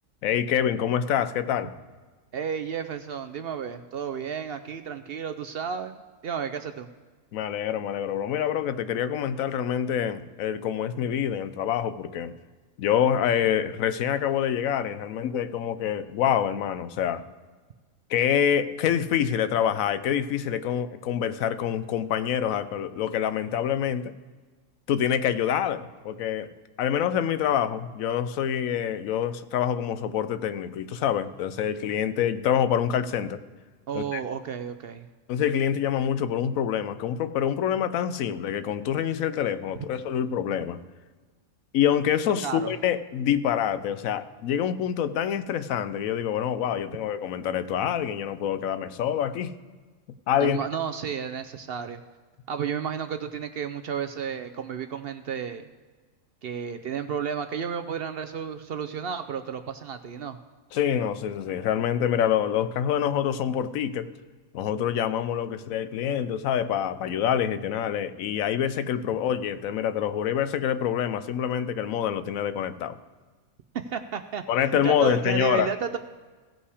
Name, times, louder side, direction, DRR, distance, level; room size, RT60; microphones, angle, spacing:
voice 1, 0.2-1.7 7.3-12.3 12.8-17.2 18.1-24.1 24.9-26.5 26.8-33.4 33.9-34.2 35.3-40.8 41.7-49.5 50.3-50.6 60.7-64.1 64.5-73.0 74.5-75.7, left 9 dB, 85° left, 12 dB, 1.1 m, -26 dB
voice 2, 2.3-6.9 33.9-35.1 42.4-42.7 50.4-52.0 52.5-55.6 56.4-60.4 73.7-76.0, right 7 dB, 60° right, 9 dB, 0.6 m, -32 dB
17.0 x 5.6 x 4.8 m, 1.4 s
omnidirectional pair, 1.4 m